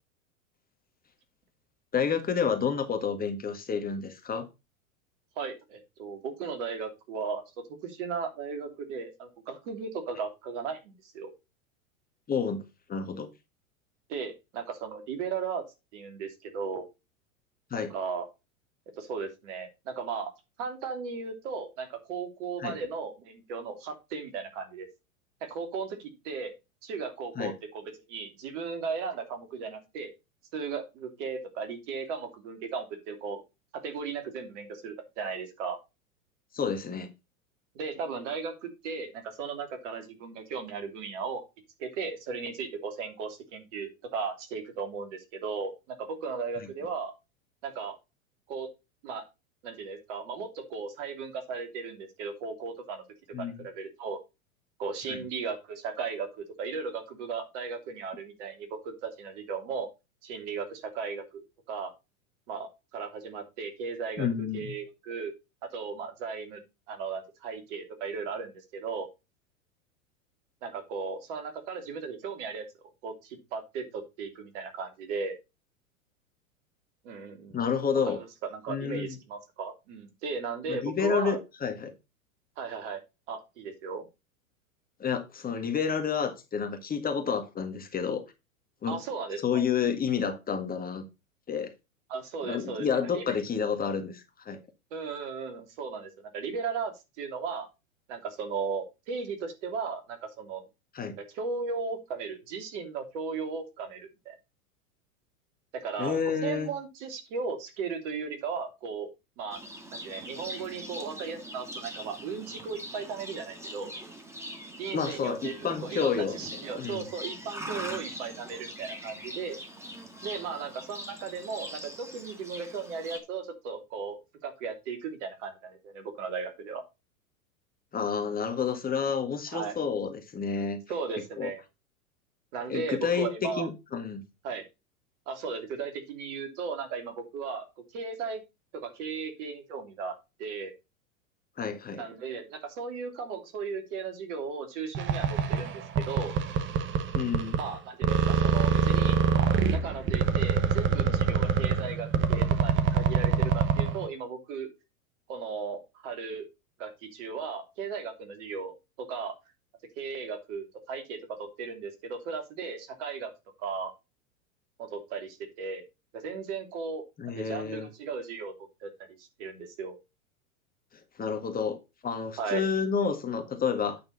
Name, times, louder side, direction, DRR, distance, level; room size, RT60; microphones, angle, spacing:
voice 1, 1.9-4.5 12.3-12.6 12.9-13.3 17.7-17.9 22.6-22.7 27.3-27.5 36.5-37.1 46.6-46.7 53.3-53.5 55.1-55.2 64.2-64.7 77.5-78.2 78.7-79.2 80.7-81.9 85.0-88.2 88.8-89.0 89.4-91.0 91.5-91.7 92.4-94.6 100.9-101.2 106.0-106.7 114.9-117.1 127.9-130.8 131.4-131.5 132.7-134.2 141.6-142.0 147.1-147.6 167.2-167.9 171.2-171.8 172.0-174.0, left 6 dB, 20° left, 7 dB, 1.6 m, -30 dB
voice 2, 5.4-7.4 7.8-11.3 14.1-15.6 15.9-16.8 17.9-18.3 19.0-20.3 20.6-24.9 25.5-26.5 26.8-27.8 28.1-30.1 30.5-33.4 33.7-35.8 37.7-41.4 41.8-47.1 47.6-48.0 48.5-48.7 49.0-49.2 49.6-53.0 53.4-54.2 54.8-59.9 60.2-61.4 61.7-61.9 62.5-65.3 65.7-66.6 66.9-69.1 70.6-72.7 73.0-75.3 77.0-77.6 77.9-81.4 82.6-83.0 83.3-84.0 88.9-89.7 92.1-93.3 94.9-97.7 98.1-100.6 101.2-104.4 105.7-109.1 109.4-109.6 109.9-113.9 114.8-119.6 120.2-124.2 124.4-126.8 129.5-129.7 130.9-131.6 132.5-133.7 134.4-134.6 135.3-137.7 137.9-138.4 138.7-140.7 141.9-146.3 147.6-149.2 149.7-154.7 155.3-156.5 156.8-159.3 160.0-163.3 163.6-163.9 164.8-165.8 166.1-167.0 167.4-168.5 168.8-168.9 169.2-169.9 172.4-172.7, right 5 dB, 55° right, 6 dB, 3.0 m, -36 dB
Livestock farm animals working animals, 109.5-123.2, equal, 5° right, 2.3 m, -42 dB
sound 1, 144.9-147.7 148.0-154.1, right 6 dB, 30° right, 1.2 m, -25 dB
8.8 x 6.6 x 4.1 m, 0.25 s
hypercardioid pair, 100°, 42 cm